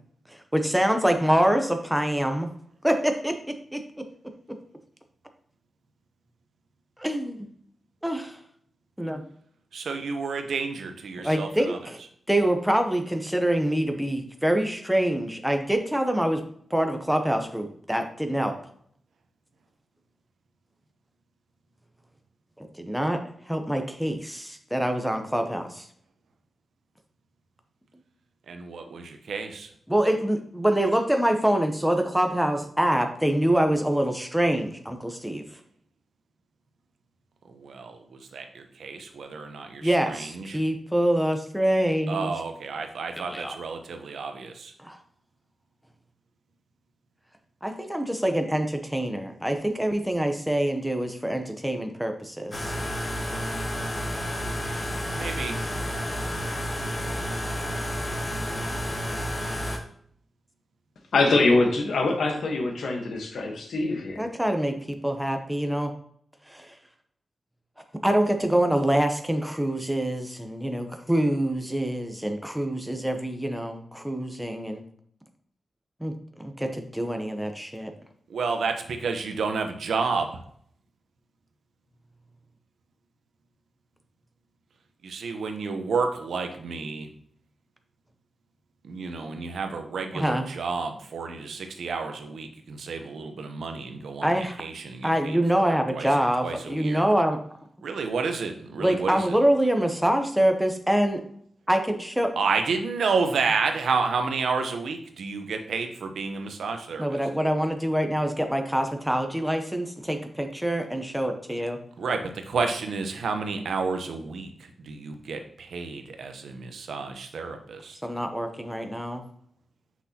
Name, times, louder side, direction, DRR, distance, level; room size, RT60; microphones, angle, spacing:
voice 1, 0.3-2.5 2.8-3.8 7.0-7.4 8.0-8.4 9.0-9.2 11.2-12.0 12.3-16.4 16.7-18.5 22.6-23.2 23.5-25.8 29.9-35.4 39.8-42.3 43.3-43.6 44.8-45.0 47.6-52.7 64.2-65.9 66.5-66.7 68.0-74.8 76.0-77.9 90.1-90.5 94.2-94.6 95.0-97.4 98.8-101.2 101.7-102.3 107.0-111.8 118.0-119.2, right 1 dB, 5° right, 5 dB, 0.7 m, -25 dB
voice 2, 9.7-11.8 28.5-29.7 37.5-40.6 42.1-44.7 55.1-55.6 78.3-80.4 85.0-87.1 88.8-96.1 96.4-97.0 97.8-99.4 102.4-107.2 112.0-118.0, right 4 dB, 90° right, 6 dB, 0.8 m, -30 dB
sound 1, 52.5-59.8, equal, 25° left, 1.1 m, -30 dB
voice 3, 61.1-64.3, left 3 dB, 80° left, 4 dB, 1.1 m, -23 dB
6.0 x 6.0 x 2.8 m, 0.64 s
wide cardioid pair, 120°, 0 cm